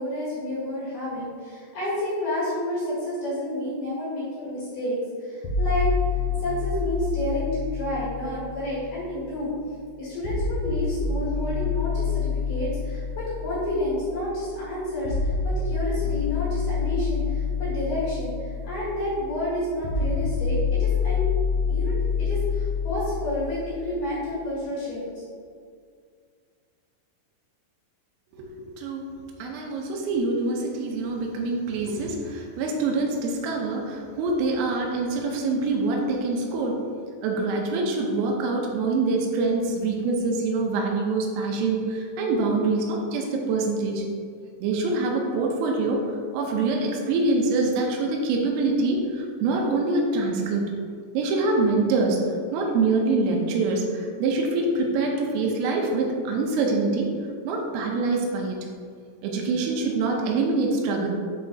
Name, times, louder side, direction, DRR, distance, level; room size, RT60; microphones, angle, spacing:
voice 1, 0.0-5.9 6.4-9.5 10.0-21.3 21.7-25.2, left 1 dB, 60° left, -9 dB, 3.1 m, -30 dB
sound 1, 5.4-9.4 10.2-24.3, left 5 dB, 85° left, 3.7 m, -28 dB
voice 2, 28.3-29.1 29.4-36.8 37.2-44.0 44.6-46.0 46.3-50.6 51.1-52.2 52.5-57.1 57.4-58.6 59.2-61.1, right 3 dB, 80° right, 0 dB, 3.3 m, -25 dB
10.0 x 4.0 x 2.7 m, 2.2 s
omnidirectional pair, 5.9 m